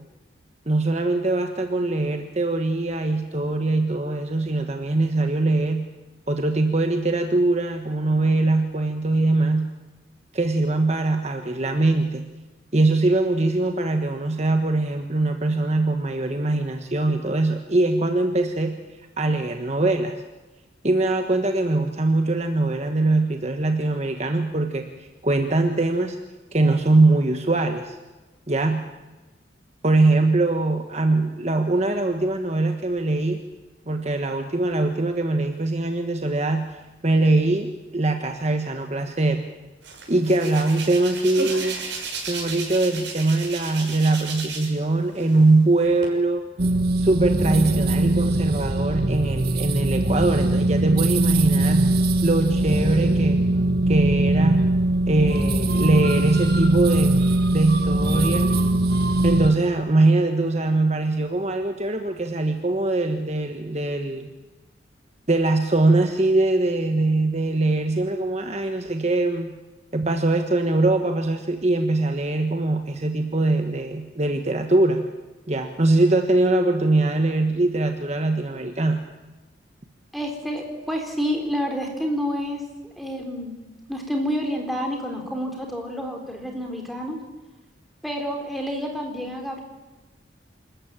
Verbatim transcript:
No solamente basta con leer teoría, historia y todo eso, sino también es necesario leer otro tipo de literatura, como novelas, cuentos y demás, que sirvan para abrir la mente. Y eso sirve muchísimo para que uno sea, por ejemplo, una persona con mayor imaginación y todo eso. Y es cuando empecé a leer novelas. Y me he dado cuenta que me gustan mucho las novelas de los escritores latinoamericanos porque cuentan temas que no son muy usuales, ¿ya? Por ejemplo, la- una de las últimas novelas que me leí, porque la última, la última que me leí fue Cien años de soledad, me leí La casa del sano placer, y que hablaba un tema así, mejor dicho, del tema de la, de la prostitución en un pueblo súper tradicional y conservador en el, en el Ecuador. Entonces ya te puedes imaginar lo chévere que, que era eh, leer ese tipo de, de historias. Entonces, imagínate tú, o sea, me pareció como algo chévere porque salí como del, del, del- de la zona así de, de, de- de leer siempre como, ay, no sé qué, eh, pasó esto en Europa, pasó esto, y empecé a leer como ese tipo de, de, de literatura. Ya, no sé si tú has tenido la oportunidad de leer literatura latinoamericana. Este, pues sí, la verdad es que no es, em, no estoy muy orientada ni conozco mucho a todos los autores latinoamericanos, pero he leído también a Gabriel.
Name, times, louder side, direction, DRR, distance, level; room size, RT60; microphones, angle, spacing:
voice 1, 0.7-5.8 6.3-9.6 10.3-12.2 12.7-18.7 19.2-20.2 20.8-26.2 26.5-28.0 28.5-28.8 29.8-33.4 33.9-36.6 37.0-39.4 40.1-41.8 42.3-46.4 47.0-51.9 52.2-53.4 53.9-54.6 55.1-57.2 57.5-58.5 59.2-64.3 65.3-69.5 69.9-75.0 75.5-79.0, right 2 dB, 35° right, 5 dB, 1.4 m, -22 dB
Hands, 39.8-44.8 45.1-46.0, right 4 dB, 80° right, 6.2 m, -34 dB
sound 1, 46.6-59.5, right 1 dB, 55° right, 1.6 m, -21 dB
voice 2, 80.1-83.6 83.9-87.2 88.0-89.6, equal, ahead, 1 dB, 3.9 m, -29 dB
26.0 x 14.5 x 8.9 m, 1.1 s
head